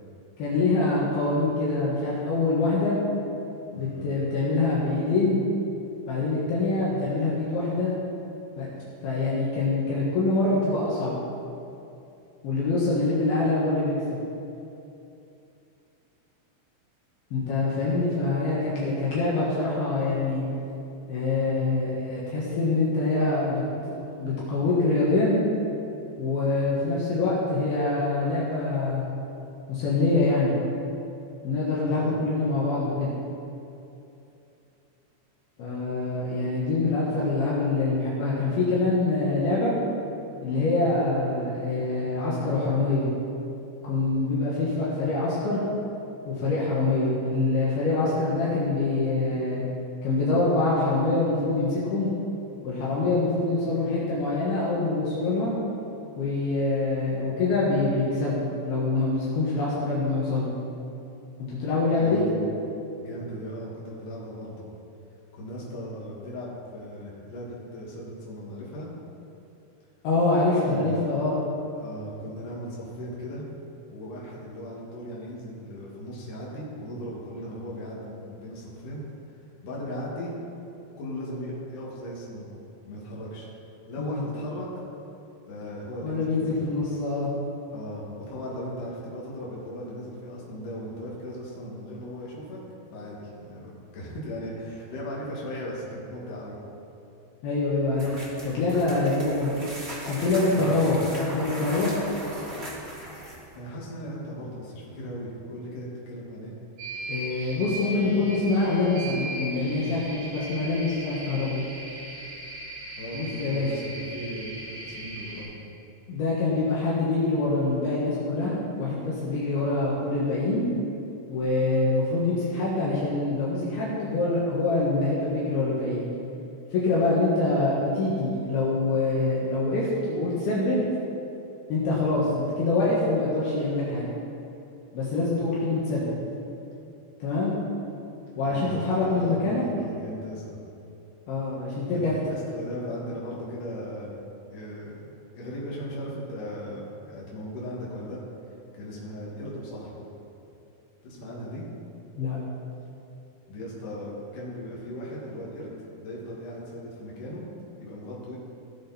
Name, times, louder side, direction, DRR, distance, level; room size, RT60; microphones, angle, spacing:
voice 1, 0.4-3.0 3.7-5.4 6.1-7.9 8.6-8.7 9.0-11.2 12.4-14.2 17.3-20.4 21.1-25.4 26.2-29.0 29.7-30.5 31.4-33.1 35.6-39.7 40.4-43.1 43.8-45.6 46.3-49.6 50.0-52.1 52.6-55.5 56.2-60.5 61.4-62.2 70.0-71.4 84.0-84.2 86.0-87.3 97.4-98.1 98.4-99.5 100.1-101.9 107.1-111.6 113.1-113.7 116.1-120.6 121.3-126.0 126.7-130.8 131.7-134.1 134.9-136.1 137.2-137.5 138.4-139.6 141.3-142.2 152.2-152.4, left 3 dB, 70° left, -7 dB, 3.3 m, -25 dB
voice 2, 3.7-4.1 31.9-32.1 61.9-62.4 63.0-64.7 65.3-68.9 70.7-71.1 71.8-73.4 73.9-79.0 79.6-80.3 81.0-82.5 82.8-83.5 83.9-84.8 85.5-86.6 87.7-96.6 100.4-100.9 103.5-106.5 112.9-115.5 138.5-140.6 141.9-142.0 142.3-144.1 144.5-145.1 145.3-148.2 148.8-150.1 151.0-151.6 153.5-155.7 156.0-157.4 157.8-158.4, equal, 55° left, -5 dB, 3.4 m, -37 dB
sound 1, 97.9-103.5, right 1 dB, 35° right, 1.1 m, -38 dB
sound 2, 106.8-115.4, right 2 dB, 65° right, 4.7 m, -38 dB
16.0 x 7.5 x 4.3 m, 2.7 s
omnidirectional pair, 4.6 m